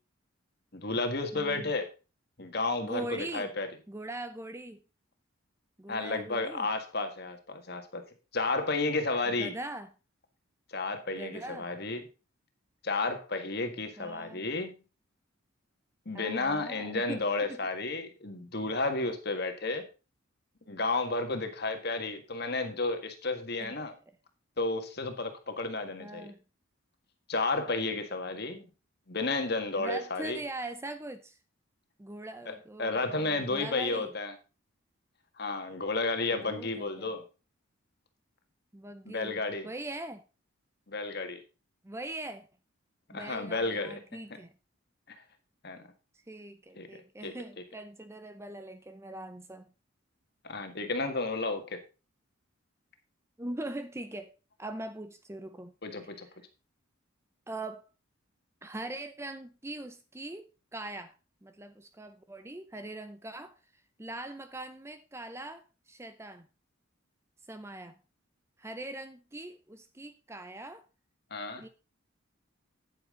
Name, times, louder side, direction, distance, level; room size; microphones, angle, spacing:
voice 1, 0.7-1.9 2.4-3.7 5.9-8.0 8.3-9.6 10.7-12.0 12.8-14.7 16.1-19.9 20.7-23.9 24.6-26.3 27.3-28.7 29.1-30.4 32.5-34.3 35.4-37.2 39.1-39.7 40.9-41.4 43.1-44.0 45.6-45.8 46.8-46.9 47.2-47.3 50.4-51.8 55.8-56.3 71.3-71.6, left 3 dB, 50° left, 1.7 m, -32 dB
voice 2, 1.3-1.7 2.8-3.5 3.9-4.8 5.8-6.7 9.3-9.9 11.1-11.7 14.0-14.5 16.1-17.6 23.6-24.2 26.0-26.4 29.7-31.4 32.0-34.1 36.3-37.1 38.7-40.2 41.8-42.5 43.1-44.6 46.3-49.7 53.4-54.3 54.6-55.7 57.5-57.8 58.6-61.1 61.4-63.6 64.0-66.5 67.5-68.0 68.6-70.8 71.6-71.7, right 1 dB, 15° right, 0.6 m, -42 dB
9.5 x 9.0 x 3.8 m
head